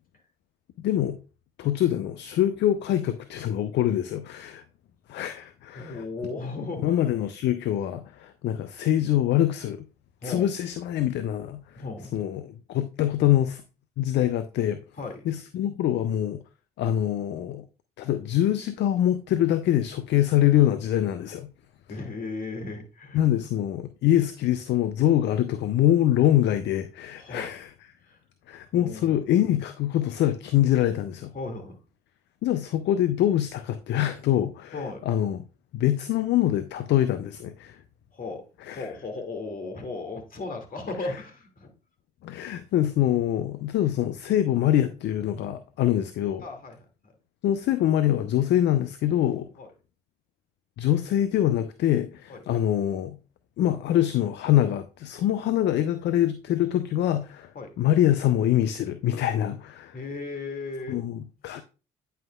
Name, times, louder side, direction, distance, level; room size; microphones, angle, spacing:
voice 1, 0.8-1.2 1.6-4.6 5.1-6.0 6.8-9.8 10.2-11.6 12.1-13.6 14.0-14.8 15.3-16.4 16.8-17.6 18.0-21.5 23.1-27.7 28.5-31.3 32.4-35.4 35.7-37.8 38.6-38.9 42.2-46.4 47.4-49.5 50.8-53.2 53.6-57.5 57.8-60.0 60.9-61.6, left 12 dB, 65° left, 0.6 m, -24 dB
voice 2, 5.7-7.0 10.2-10.5 11.8-12.2 15.0-15.2 21.9-23.2 27.2-27.5 28.1-28.2 28.7-29.2 31.3-31.8 34.7-35.0 38.1-38.4 38.7-41.7 46.4-46.8 47.0-47.1 49.6-49.7 52.3-52.4 57.5-57.7 59.9-61.0, left 3 dB, 45° left, 2.2 m, -36 dB
8.9 x 5.7 x 2.3 m
hypercardioid pair, 55°, 19 cm